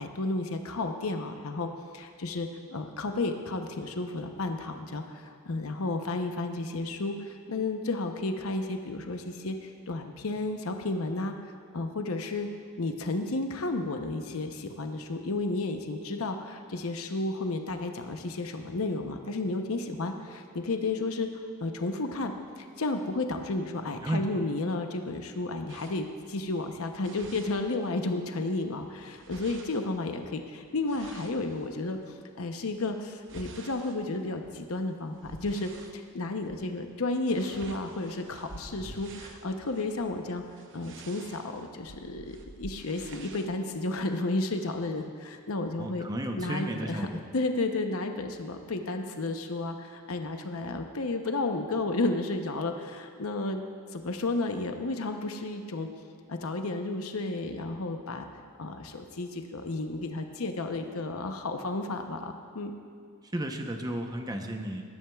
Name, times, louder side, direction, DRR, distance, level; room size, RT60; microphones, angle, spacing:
voice 1, 0.0-11.3 11.7-12.5 12.8-21.3 21.6-40.4 40.7-46.1 46.4-47.1 47.3-53.6 53.9-55.9 56.3-58.3 58.6-62.7, left 2 dB, 75° left, 5 dB, 0.8 m, -32 dB
sound 1, 25.7-28.2 28.5-32.1 32.7-36.0 36.4-36.7 37.0-43.5, right 3 dB, 60° right, 0.7 m, -49 dB
voice 2, 45.8-47.2 63.3-64.8, right 1 dB, 20° right, 4 dB, 0.8 m, -33 dB
19.5 x 11.0 x 2.4 m, 2.3 s
head